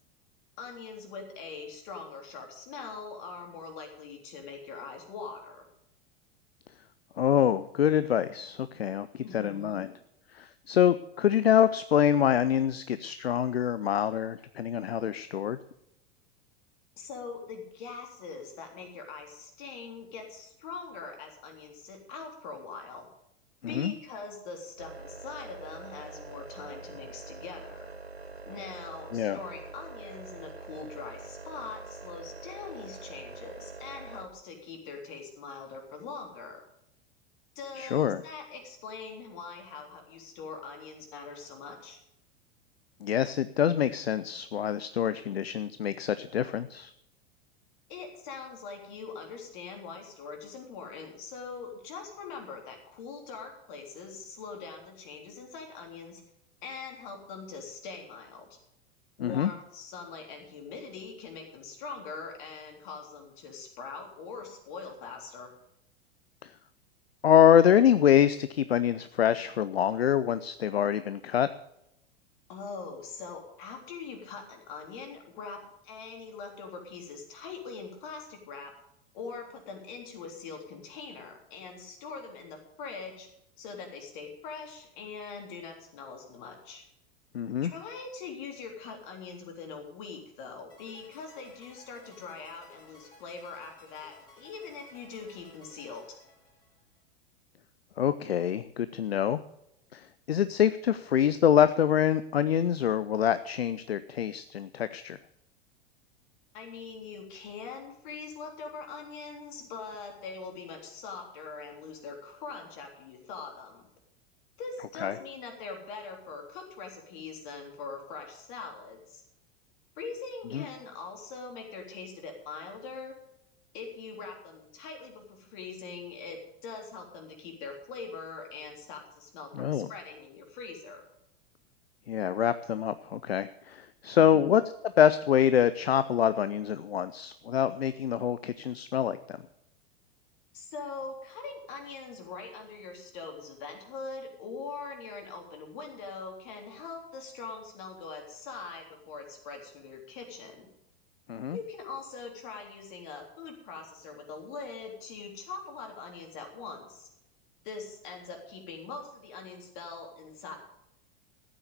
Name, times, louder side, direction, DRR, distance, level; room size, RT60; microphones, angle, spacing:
voice 1, 0.6-5.7 9.2-9.9 17.0-23.1 23.7-27.9 28.5-36.6 37.6-42.0 47.9-56.2 56.6-58.5 59.2-65.5 72.5-78.7 79.1-83.3 83.6-86.8 87.6-96.2 106.5-113.9 114.6-119.2 120.0-123.1 123.7-131.0 134.2-134.6 140.5-150.7 151.5-157.1 157.6-160.6, left 5 dB, 50° left, 3 dB, 3.6 m, -42 dB
voice 2, 7.2-9.9 10.3-15.6 23.6-23.9 29.1-29.4 37.8-38.2 43.0-46.9 59.2-59.5 66.4-66.5 67.2-71.5 87.3-87.7 98.0-99.4 99.9-105.2 115.0-115.2 120.5-120.6 129.5-129.9 132.1-134.6 135.0-139.4 151.3-151.6, left 9 dB, 75° left, 14 dB, 0.6 m, -25 dB
sound 1, 24.8-34.3, right 3 dB, 90° right, 1.0 m, -45 dB
sound 2, 90.7-97.0, left 2 dB, 15° left, 5.8 m, -57 dB
14.0 x 9.0 x 6.7 m, 0.81 s
figure-of-eight pair, 90°, 31 cm